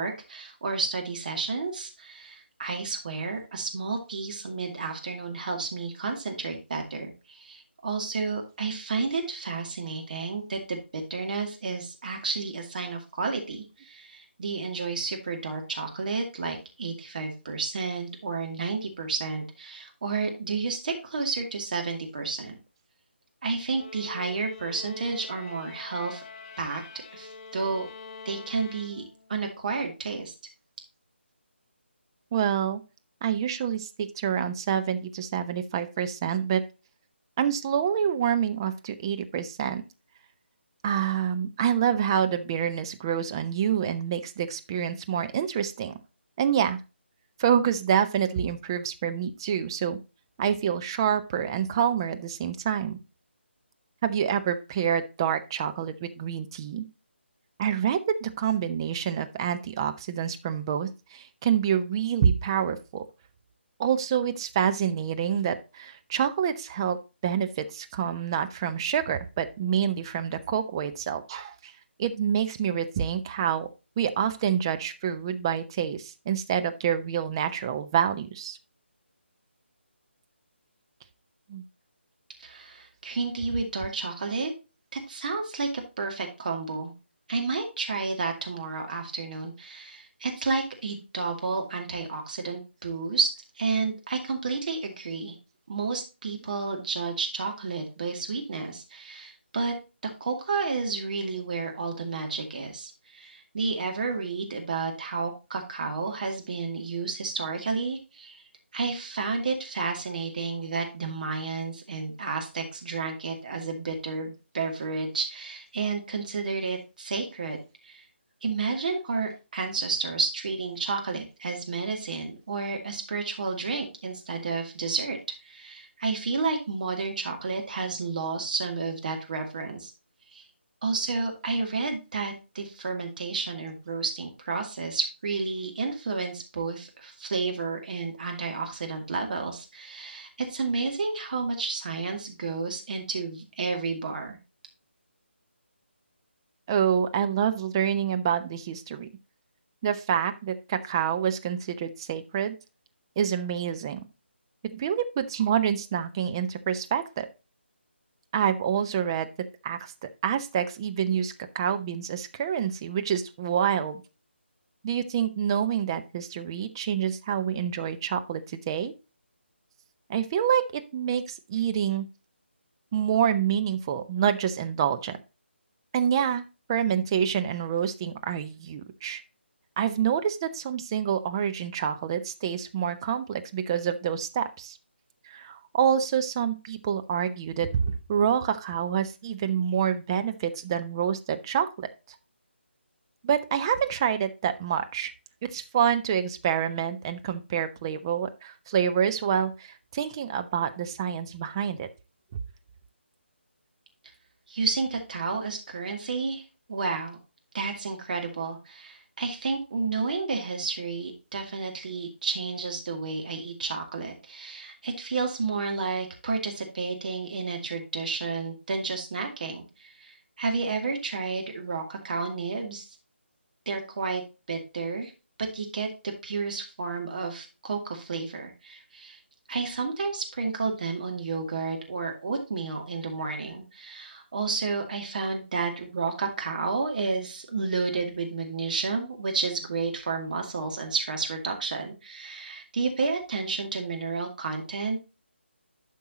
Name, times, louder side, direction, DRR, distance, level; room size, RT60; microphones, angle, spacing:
voice 1, 0.0-22.6 23.4-26.2 26.6-26.8 27.1-27.9 28.3-29.0 29.3-30.3 82.4-84.5 84.9-86.9 87.3-95.3 95.7-99.7 100.0-108.4 108.7-117.6 117.8-118.0 118.4-125.2 125.4-129.9 130.3-130.5 130.8-144.4 204.5-206.4 206.7-207.2 207.5-222.9 223.7-224.2 224.5-225.1 225.4-229.2 229.5-245.0, right 4 dB, 45° right, 2 dB, 2.2 m, -31 dB
sound 1, 23.7-29.4, left 4 dB, 30° left, 1.0 m, -45 dB
voice 2, 32.3-32.8 33.2-36.6 37.4-39.8 40.8-45.9 46.4-46.8 47.4-50.0 50.4-53.0 54.0-56.9 57.6-63.0 63.8-71.7 72.0-73.7 74.0-78.6 81.5-81.6 146.7-149.1 149.8-152.6 153.2-154.0 154.7-157.3 158.3-164.0 164.8-168.9 170.1-172.1 172.9-175.2 175.9-179.2 179.8-184.8 185.2-192.2 193.2-195.1 195.4-201.9, right 8 dB, 20° right, 9 dB, 0.6 m, -27 dB
11.5 x 5.4 x 2.9 m, 0.29 s
figure-of-eight pair, 150°, 7 cm